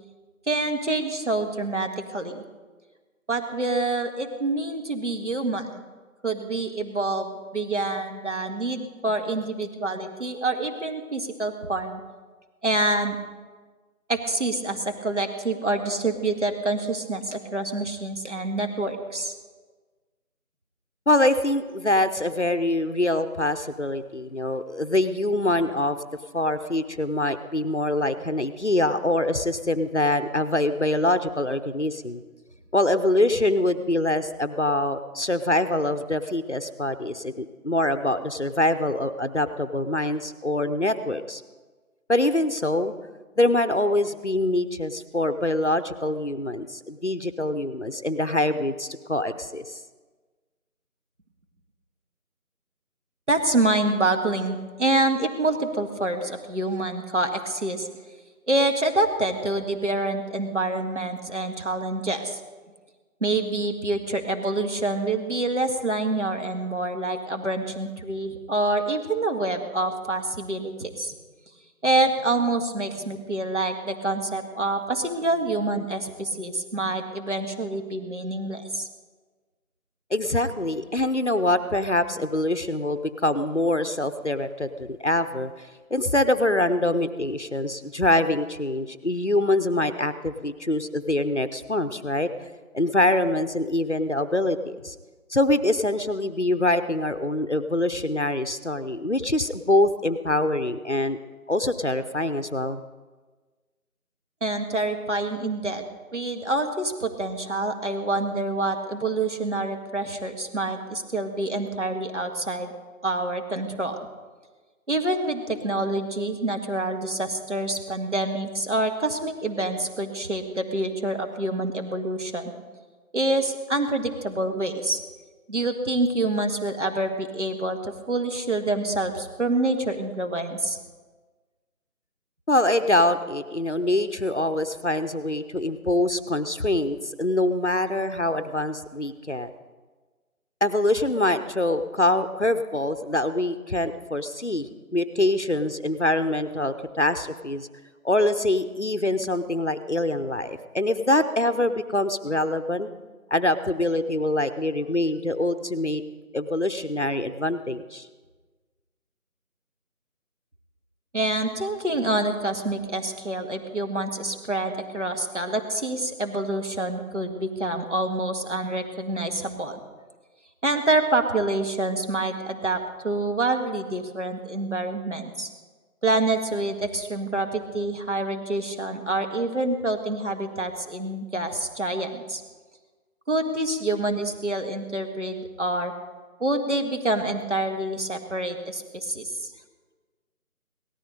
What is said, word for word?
can change so dramatically. What will it mean to be human? Could we evolve beyond the need for individuality or even physical form and exist as a collective or distributed consciousness across machines and networks? Well, I think that's a very real possibility. You know, the human of the far future might be more like an idea or a system than a bi- biological organism. While evolution would be less about survival of the fittest bodies and more about the survival of adaptable minds or networks. But even so, there might always be niches for biological humans, digital humans, and the hybrids to coexist. That's mind boggling. And if multiple forms of human coexist, each adapted to different environments and challenges, maybe future evolution will be less linear and more like a branching tree or even a web of possibilities. It almost makes me feel like the concept of a single human species might eventually be meaningless. Exactly. And you know what? Perhaps evolution will become more self directed than ever. Instead of a random mutations driving change, humans might actively choose their next forms, right? Environments and even the abilities. So we'd essentially be writing our own evolutionary story, which is both empowering and also terrifying as well. And terrifying indeed. With all this potential, I wonder what evolutionary pressures might still be entirely outside our control. Even with technology, natural disasters, pandemics, or cosmic events could shape the future of human evolution in unpredictable ways. Do you think humans will ever be able to fully shield themselves from nature influence? Well, I doubt it. You know, nature always finds a way to impose constraints, no matter how advanced we get. Evolution might throw cur- curveballs that we can't foresee, mutations, environmental catastrophes, or let's say even something like alien life. And if that ever becomes relevant, adaptability will likely remain the ultimate evolutionary advantage. And thinking on a cosmic scale, if humans spread across galaxies, evolution could become almost unrecognizable. Entire populations might adapt to wildly different environments. Planets with extreme gravity, high radiation, or even floating habitats in gas giants. Could these humans still interbreed or would they become entirely separate species?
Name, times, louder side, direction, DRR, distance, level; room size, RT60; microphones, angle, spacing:
voice 1, 0.5-2.4 3.3-5.8 6.2-12.0 12.6-13.2 14.1-19.3 53.3-57.9 58.5-62.4 63.2-71.1 71.8-78.9 104.4-105.8 106.1-112.7 113.0-114.0 114.9-122.5 123.1-125.0 125.5-130.8 161.1-169.8 170.6-175.5 176.0-182.4 183.3-185.9 186.4-189.5, right 2 dB, 55° right, 5 dB, 1.9 m, -27 dB
voice 2, 21.1-26.0 26.3-32.2 32.7-41.4 42.1-42.9 43.4-49.8 80.1-92.3 92.7-94.9 95.3-101.2 101.5-102.8 132.5-139.5 140.6-147.7 148.0-152.9 153.3-156.0 156.3-158.1, left 1 dB, 50° left, 11 dB, 0.7 m, -24 dB
18.0 x 13.0 x 5.2 m, 1.3 s
figure-of-eight pair, 175°, 43 cm